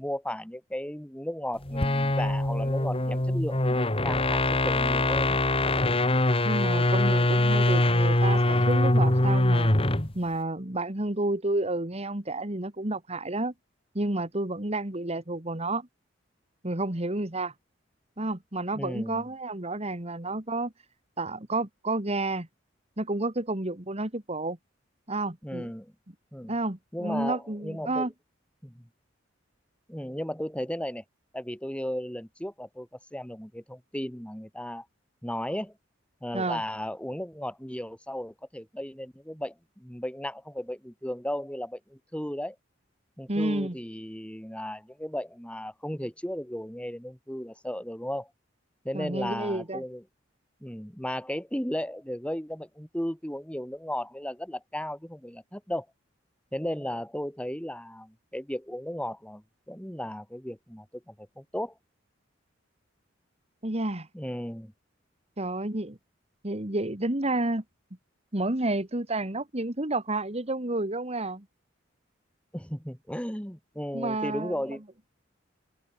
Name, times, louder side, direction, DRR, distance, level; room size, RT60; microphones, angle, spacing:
voice 1, 0.0-5.4 18.7-19.3 25.4-25.9 26.3-26.6 26.9-28.1 28.6-28.9 29.9-31.0 31.3-34.9 35.2-35.7 36.2-42.6 43.2-48.3 48.8-50.0 50.6-55.9 56.5-61.7 64.1-64.7 72.5-74.8, equal, 5° left, 4.2 m, -35 dB
sound 1, 1.6-10.1, left 1 dB, 30° left, 2.2 m, -23 dB
voice 2, 6.4-9.7 10.1-13.5 13.9-15.9 16.6-17.5 18.2-20.7 21.2-22.5 23.0-24.6 25.1-25.7 26.5-28.1 36.3-36.6 43.3-43.8 48.9-49.8 63.6-64.1 65.4-66.0 66.4-67.6 68.3-71.4 73.9-74.5, right 2 dB, 35° right, 2.4 m, -30 dB
open air
head